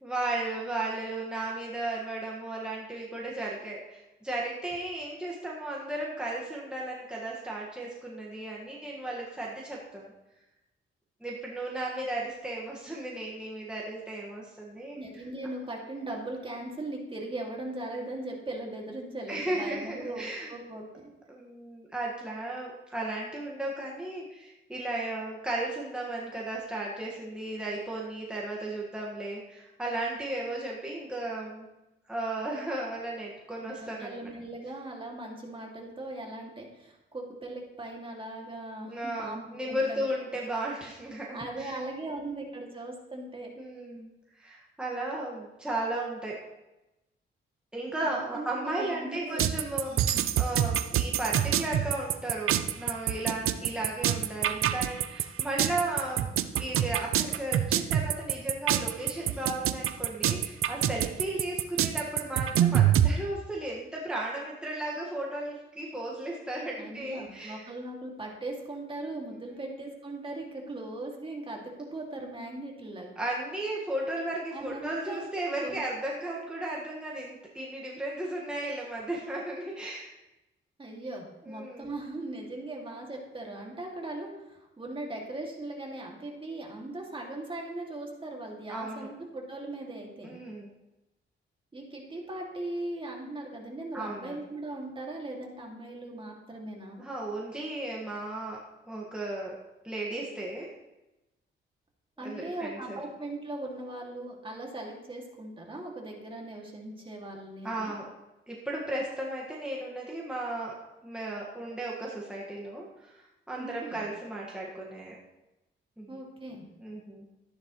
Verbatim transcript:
వాళ్ళు, వాళ్ళు నా మీద అరవడము అలాంటివి కూడా జరిగాయి. జరిగితే ఏం చేస్తాము అందరం కలిసి ఉండాలని కదా స్టార్ట్ చేసుకున్నది అని నేను వాళ్ళకి సర్ది చెప్తాను. ఇప్పుడు నువ్వు నా మీద అరిస్తే ఏమొస్తుంది? నేను నీ మీద అరిస్తే ఏమొస్తుంది? నిజంగే నువ్వు కట్టిన డబ్బులు క్యాన్సిల్ నీకు తిరిగి ఇవ్వడం జరగదని చెప్పి ఇలా బెదిరించాలి ఇంక ఫైనల్‌గా ఒప్పుకోకపోతే. హ్మ్. అట్లా అలాంటివుండవు కానీ, ఇలా కలిసుందామని కదా స్టార్ట్ చేసింది. ఇది అయిపోని తర్వాత చూద్దాంలే. అలాంటివేవో చెప్పి ఇంకా ఆహ్, అలా హ్మ్. నెట్టుకొనొస్తాననమాట. మెల్లమెల్లగా అలా మంచి మాటలతో ఎలా అంటే కుక్క పిల్లకి పైన అలాగా ఆ! పాము నిమురుతూ ఉంటే ఉంటుందన్నట్టు. బావుంటుంది కదా! అదే అలాగే ఉంది ఇక్కడ చూస్తుంటే. హ్మ్. అలా చాలా ఉంటాయి. ఇంకా అ ఇంకా అమ్మాయిలంటే అంటే కొంచెము ఆహ్, ఈ పర్టిక్యులర్‌గా ఉంటారు. ఆహ్, ఇలా ఇలాగే ఉండాలి. కానీ మళ్ళా ఇది అక్కడికి వచ్చిన తర్వాత నిజంగా లొకేషన్ బావుందనుకోండి, ఆ సెల్ఫీలు తీసుకునేటప్పుడు మాత్రం అందరూ అసలు ఎంత ప్రాణమిత్రుల్లాగా ఫోటోలకి పోజులిస్తారంటే అదే ఒకళ్ళనొకళ్ళు పట్టేసుకుంటారు, ముద్దులు హ్మ్. పెట్టేసుకుంటారు. ఇక క్లోజ్‌గా ఇంక అతుక్కుపోతారు మ్యాగ్నెట్‌లాగా. అన్నీ ఫోటోల వరకి. ఫోటోలు అదంతా చూస్తే ఎవరికీ ఫోటో అర్థం కాను కూడా అర్థం కాదు. ఇంత ఇన్ని డిఫరెన్సెస్ ఉన్నాయా ఈళ్ళ మధ్యలో అని. అయ్యో! మొత్తం హ్మ్. నిజంగే బా చెప్పారు. అంటే అక్కడాళ్ళు ఉన్న డెకరేషన్‌లు గాని, అవి ఇవి అంతా సగం సగమే చూస్తారు. వాళ్ళ అవును. ధ్యాసంతా ఫోటోల మీదే అయితే. హ్మ్. ఈ కిట్టి పార్టీ అంటున్నారు కదండీ! ఇందులో అబ్బాయిలు అవునవును. కూడా ఉంటారా? లేదంటే అమ్మాయిలు మాత్రమేనా? అహా! ఓన్లీ మా ఒక లేడీస్‌దే అదే అంటే ఒక ఫ్రెండ్స్. అపార్ట్‌మెంట్‌లో ఉన్నవాళ్ళు అలా సెలెక్ట్ చేసుకుంటారా? ఒక దగ్గర నివసించే వాళ్ళని ఆ! అని? ఇప్పుడు ప్రస్తుతం అయితే నేనున్నది మా మ ఉండే ఒక సొసైటీలో. అందరం హుహు. కలిసి మాట్లాడుకునే హుహు. ఓకే. హుహు.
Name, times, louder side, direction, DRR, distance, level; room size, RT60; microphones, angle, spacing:
voice 1, 0.0-10.1 11.2-15.2 19.3-20.5 21.3-31.7 32.1-34.3 38.9-41.8 43.6-46.4 47.7-56.3 56.6-67.7 69.5-69.8 73.2-80.1 81.4-81.9 88.7-89.1 90.2-90.7 93.9-94.4 97.0-99.6 99.8-100.7 102.2-103.0 107.6-108.1 108.5-110.7 111.0-115.2 116.0-116.2 116.8-117.2, right 1 dB, 5° right, -4 dB, 1.6 m, -35 dB
voice 2, 15.0-21.1 33.6-40.0 41.3-43.5 48.0-49.5 49.9-50.3 54.4-54.6 66.8-73.1 74.5-75.3 75.6-75.8 80.8-90.4 91.7-97.0 102.2-107.9 113.6-114.0 116.1-116.7, right 2 dB, 25° right, 0 dB, 2.2 m, -39 dB
sound 1, 49.4-63.1, right 11 dB, 85° right, 0.6 m, -26 dB
13.0 x 10.5 x 3.1 m, 0.99 s
cardioid pair, 125°, 21 cm